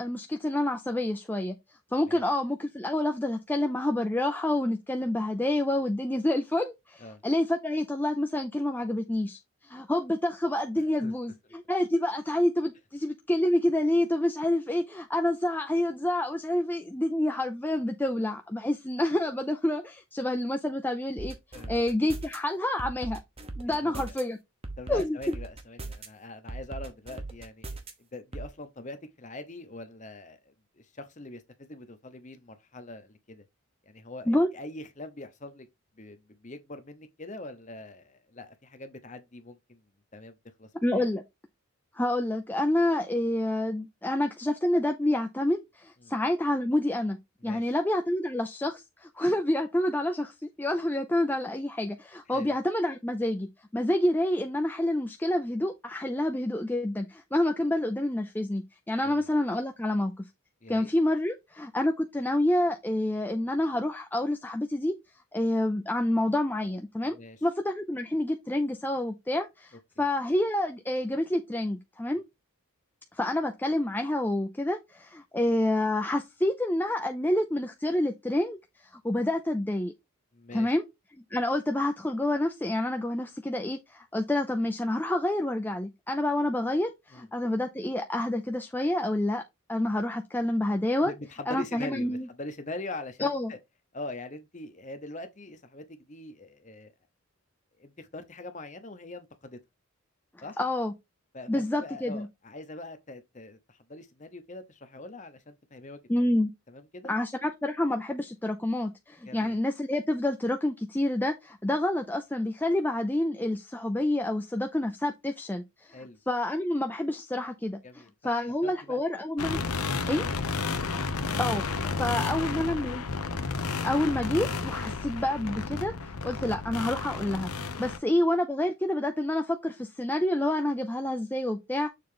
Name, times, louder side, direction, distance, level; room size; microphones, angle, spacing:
voice 1, 0.0-1.6 1.9-9.4 9.7-21.3 21.7-23.2 23.6-24.4 24.9-25.3 34.3-34.5 40.8-41.2 41.9-47.2 47.4-53.5 53.7-60.2 60.7-64.9 65.3-67.2 67.4-72.2 73.1-79.9 80.5-80.8 81.3-89.4 89.7-91.1 91.5-92.3 93.2-93.5 100.6-100.9 101.5-102.3 106.1-106.5 107.1-116.0 116.3-119.6 120.1-120.2 121.3-123.1 123.8-127.5 127.8-131.9, left 1 dB, 10° left, 0.4 m, -28 dB
sound 1, 21.2-22.4 22.8-24.2 24.6-26.1 26.5-27.9 28.3-28.5, right 2 dB, 25° right, 0.9 m, -38 dB
voice 2, 23.6-24.2 24.8-27.8 28.1-33.4 33.9-35.7 36.0-39.8 40.1-41.0 46.0-46.1 47.4-47.7 52.3-52.5 59.0-59.3 60.6-60.9 67.1-67.4 80.3-80.7 87.1-87.3 91.0-93.6 93.9-96.9 97.8-99.6 100.4-100.6 101.3-106.3 106.7-107.1 109.2-109.6 115.9-116.2 117.8-118.1 118.6-119.0 119.4-120.3 121.8-122.8, left 2 dB, 35° left, 0.9 m, -43 dB
sound 2, 119.4-128.0, left 4 dB, 85° left, 0.8 m, -32 dB
6.7 x 3.9 x 3.7 m
head